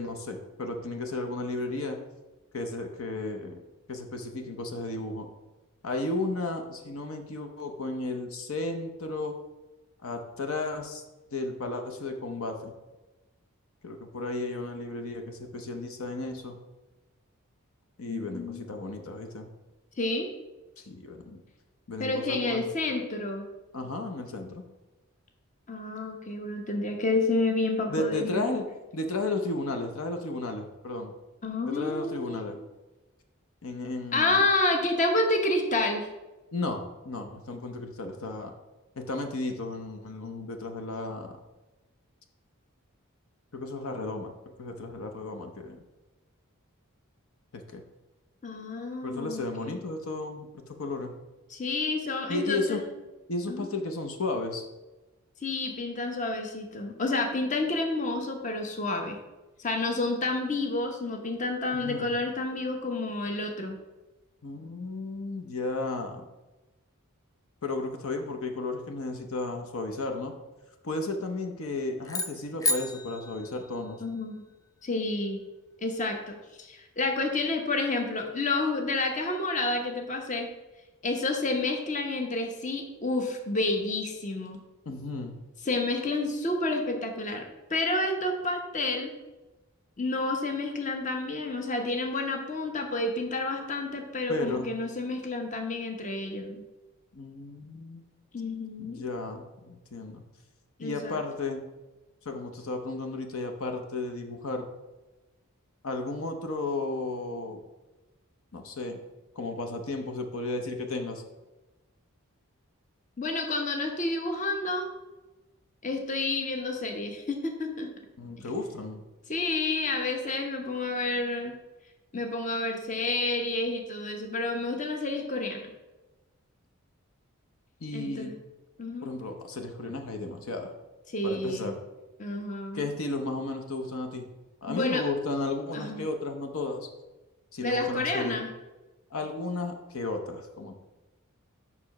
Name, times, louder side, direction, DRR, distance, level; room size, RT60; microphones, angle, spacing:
voice 1, 0.0-2.0 2.5-3.6 3.9-5.3 5.8-9.4 10.0-11.0 11.3-12.7 13.8-16.6 18.0-19.5 20.8-21.4 21.9-22.7 23.7-24.6 27.9-28.7 28.9-31.1 31.7-32.6 33.6-34.4 36.5-38.5 39.0-41.4 43.5-45.8 47.5-47.8 49.0-51.1 52.3-52.8 53.3-54.6 61.8-62.1 64.4-66.3 67.6-70.3 70.8-74.0 84.9-85.4 94.3-94.7 97.1-98.0 98.8-100.2 100.8-101.6 102.2-104.7 105.8-107.6 108.5-109.0 109.4-111.2 118.2-119.0 127.8-128.3 129.0-130.7 131.2-131.8 132.7-134.3 134.6-136.9 137.5-138.4 139.1-140.8, left 2 dB, 75° left, 5 dB, 0.8 m, -34 dB
voice 2, 18.1-18.6 20.0-20.3 22.0-23.4 25.7-28.5 31.4-32.5 34.1-36.1 48.4-49.8 51.5-52.8 53.5-53.7 55.4-59.2 59.6-63.7 74.0-74.4 74.8-75.4 75.8-80.5 81.0-84.6 85.7-89.1 90.0-96.6 98.3-99.0 100.8-101.2 113.2-114.9 115.8-117.9 118.4-118.5 119.3-121.5 122.1-125.7 127.9-128.4 128.8-129.1 131.1-131.7 132.2-132.9 134.7-135.0 135.7-136.1 137.6-138.5, left 2 dB, 35° left, 3 dB, 0.8 m, -29 dB
sound 1, 72.0-74.4, left 1 dB, 15° left, 0.3 m, -32 dB
5.5 x 5.0 x 5.8 m, 1.1 s
head